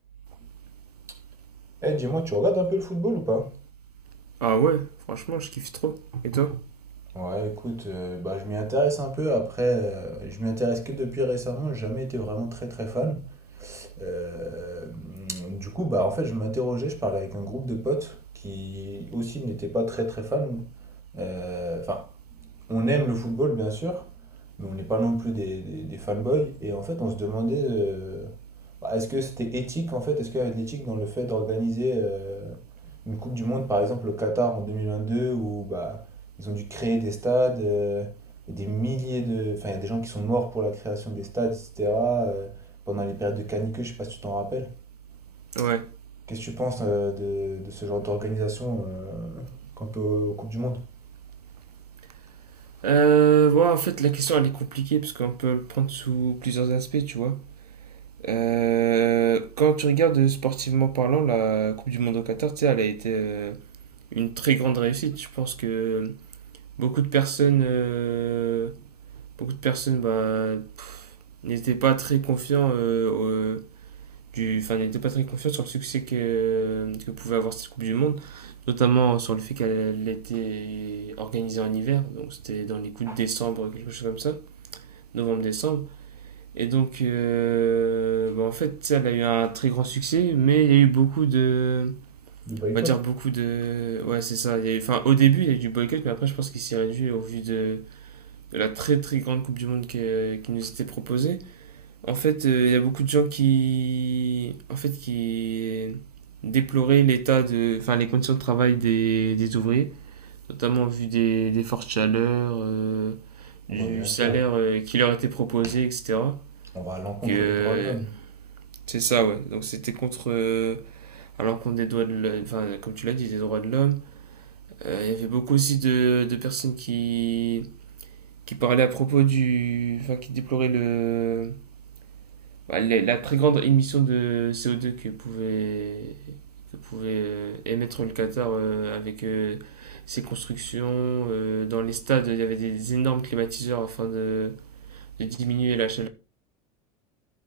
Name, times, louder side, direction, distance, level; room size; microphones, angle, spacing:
voice 1, 1.8-3.6 7.1-13.3 13.6-20.7 21.1-22.1 22.7-24.1 24.6-28.3 28.8-32.6 33.1-36.1 36.4-38.2 38.5-42.6 42.9-44.7 46.3-50.8 83.1-83.2 92.5-93.0 113.7-114.4 115.6-115.7 116.7-118.1, right 1 dB, 15° right, 2.0 m, -28 dB
voice 2, 4.4-6.6 45.6-45.9 52.8-57.4 58.2-63.6 64.1-66.2 66.8-68.7 69.4-71.1 71.4-73.6 74.3-84.4 84.7-84.8 85.1-85.9 86.5-92.0 92.7-97.9 98.5-101.4 102.0-106.0 106.4-110.0 110.2-116.4 117.2-118.0 118.9-124.0 124.8-127.7 128.5-131.6 132.7-136.4 136.7-144.6 144.9-146.1, right 8 dB, 80° right, 0.5 m, -24 dB
14.0 x 5.4 x 2.9 m
figure-of-eight pair, 75°, 20 cm